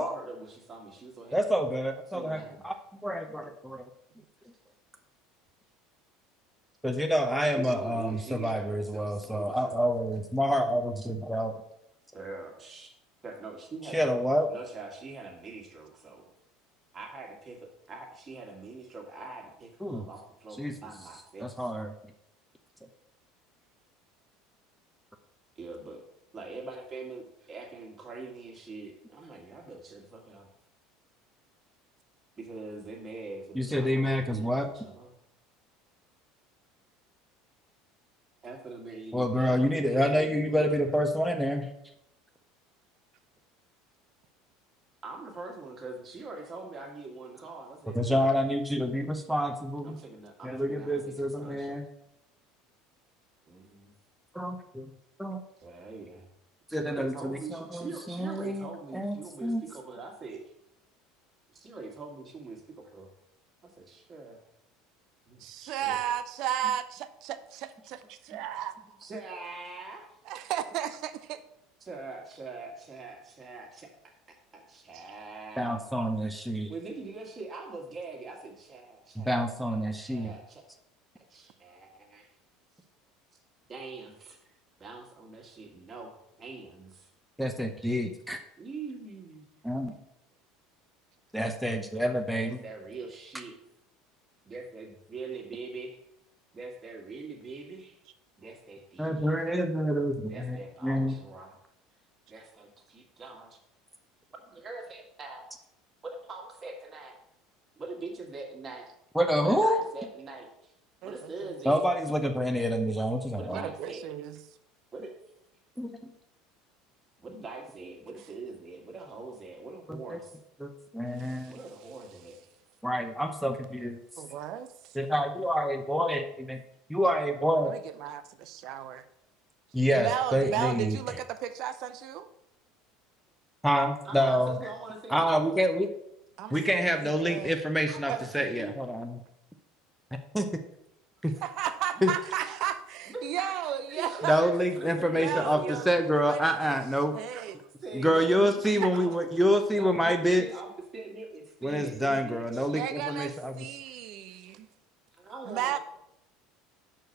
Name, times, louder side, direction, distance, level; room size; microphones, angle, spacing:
voice 1, 0.0-1.4 2.1-2.6 3.6-3.7 7.5-9.8 12.1-12.9 13.2-14.0 14.5-16.3 16.9-21.7 25.6-26.0 26.3-30.5 32.4-35.2 38.4-41.0 45.0-48.3 49.8-51.7 53.5-53.9 55.6-56.3 56.7-60.5 61.5-63.1 63.6-64.4 65.3-66.0 69.0-70.1 71.8-73.9 74.5-75.8 76.7-80.6 81.3-82.3 83.7-84.5 84.8-86.1 86.4-87.1 88.6-89.5 92.4-93.6 94.5-96.0 96.5-98.0 98.4-99.4 100.3-101.6 102.3-103.6 104.5-105.5 106.0-107.1 107.8-108.9 109.4-110.7 111.0-111.8 113.4-114.1 114.9-115.1 117.2-120.4 121.5-122.4 134.0-135.2 137.9-138.7 141.9-142.5 143.1-143.6 143.9-145.8 147.8-149.2 149.7-152.7 155.2-155.8, right 3 dB, 30° right, 2.0 m, -43 dB
voice 2, 1.3-2.7 3.0-3.8 6.8-11.6 13.9-14.5 19.8-20.1 20.6-20.7 21.4-21.9 33.5-34.7 39.1-41.7 47.9-50.0 50.4-51.9 54.3-54.9 55.2-55.4 56.7-59.6 75.6-76.7 79.2-80.3 87.4-88.4 89.6-89.9 91.3-92.5 99.0-101.1 109.1-109.8 111.6-113.6 115.8-116.1 119.9-120.2 120.6-121.5 122.8-124.0 124.9-126.6 126.9-127.7 129.7-131.0 133.6-134.6 135.1-135.9 136.5-139.2 140.3-140.5 141.2-141.3 142.0-142.1 144.2-147.1 147.9-150.4 151.6-153.5, equal, ahead, 0.8 m, -28 dB
voice 3, 65.4-68.8 70.3-71.4 74.9-75.0 111.0-111.1 111.4-111.5 113.5-114.4 121.2-121.5 124.2-124.7 127.7-129.0 129.9-132.3 136.4-136.6 136.9-137.6 138.1-138.2 141.4-144.4 145.0-146.8 147.1-147.6 148.6-148.9 152.7-154.7 155.5-155.8, right 11 dB, 55° right, 0.6 m, -34 dB
6.5 x 4.6 x 6.6 m
figure-of-eight pair, 70°, 0 cm